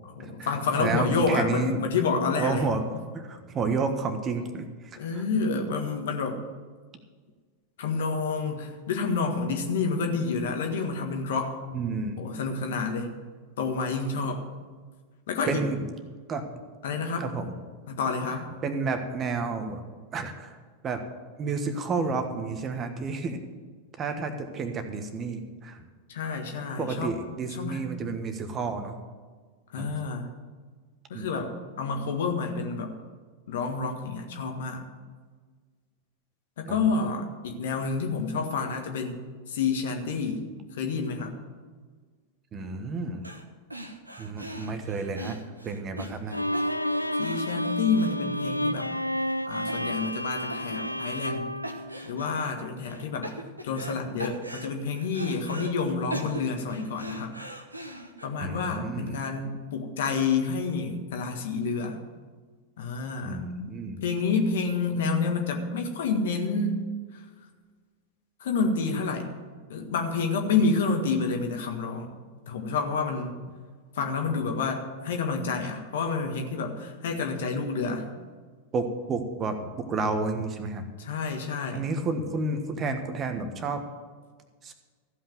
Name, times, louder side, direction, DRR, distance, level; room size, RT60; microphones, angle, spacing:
voice 1, 0.0-2.6 5.0-6.4 7.8-11.6 12.2-13.1 13.6-14.4 15.3-15.6 16.8-17.3 17.9-18.5 26.1-27.1 27.5-27.8 29.7-30.3 31.1-33.0 33.5-34.8 36.6-39.2 39.5-40.5 40.7-41.3 47.2-48.9 49.5-51.5 52.0-53.3 53.6-57.3 58.2-62.0 62.8-63.4 64.0-66.8 67.1-67.2 68.4-69.3 69.7-72.1 72.5-73.3 73.9-78.1 81.0-81.8, left 4 dB, 60° left, 4 dB, 1.6 m, -29 dB
voice 2, 0.8-1.8 2.4-2.8 3.1-5.2 11.7-12.2 15.5-15.8 16.3-16.4 17.2-17.5 18.6-19.8 20.1-20.6 20.8-21.0 21.4-23.4 24.0-25.8 26.8-29.0 29.8-29.9 31.1-31.3 36.7-36.8 42.5-43.3 44.2-46.4 58.4-59.2 63.2-64.0 78.7-80.8 81.7-83.8 84.6-84.7, right 4 dB, 25° right, 7 dB, 1.3 m, -31 dB
sound 1, 43.2-43.4 43.7-48.9 49.2-49.3 49.7-50.2 50.5-51.4 51.6-52.4 52.9-53.9 54.2-55.7 56.1-58.2, right 1 dB, 85° right, 1.0 m, -40 dB
Bowed string instrument, 46.3-52.6, equal, 85° left, 0.4 m, -31 dB
14.5 x 5.7 x 9.1 m, 1.5 s
figure-of-eight pair, 90°, 0 cm